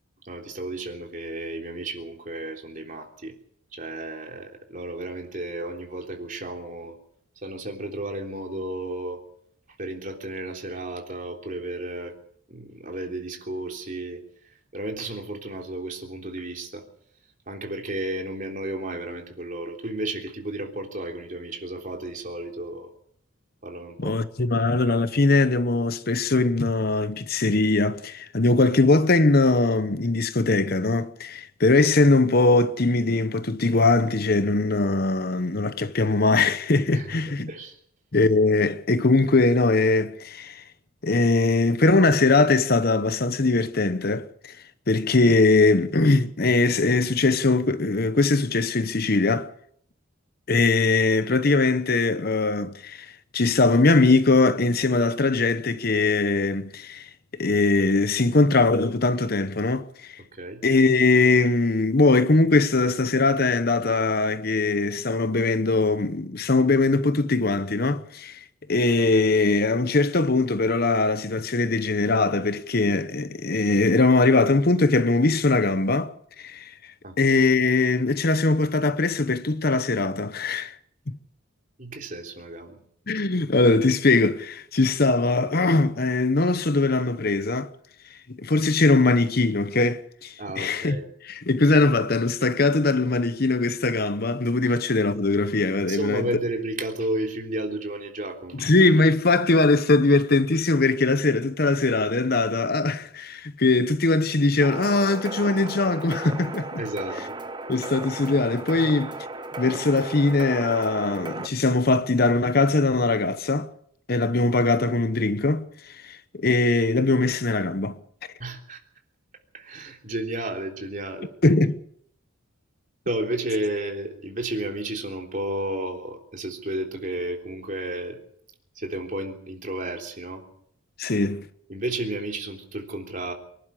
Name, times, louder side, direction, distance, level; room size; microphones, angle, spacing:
voice 1, 0.3-3.3 3.7-6.9 7.4-9.2 9.8-12.1 12.5-14.2 14.7-16.8 17.5-22.9 23.6-24.1 36.9-37.8 60.4-60.6 77.0-77.2 81.8-82.8 90.4-91.1 94.6-94.7 95.8-98.7 106.8-107.4 108.8-108.9 118.4-118.8 119.5-121.3 123.1-128.2 128.8-130.4 131.7-133.3, right 1 dB, 40° right, 3.5 m, -32 dB
voice 2, 24.0-37.5 38.1-40.6 41.0-44.6 44.9-49.5 50.5-57.1 57.4-60.2 60.6-68.4 68.7-80.7 83.1-87.7 88.3-91.0 91.2-96.3 98.5-106.8 107.7-109.1 109.6-113.7 114.1-118.0 121.4-121.8 131.0-131.4, left 3 dB, 45° left, 0.9 m, -21 dB
sound 1, 104.6-111.5, right 2 dB, 20° right, 0.9 m, -35 dB
24.5 x 11.5 x 9.9 m
head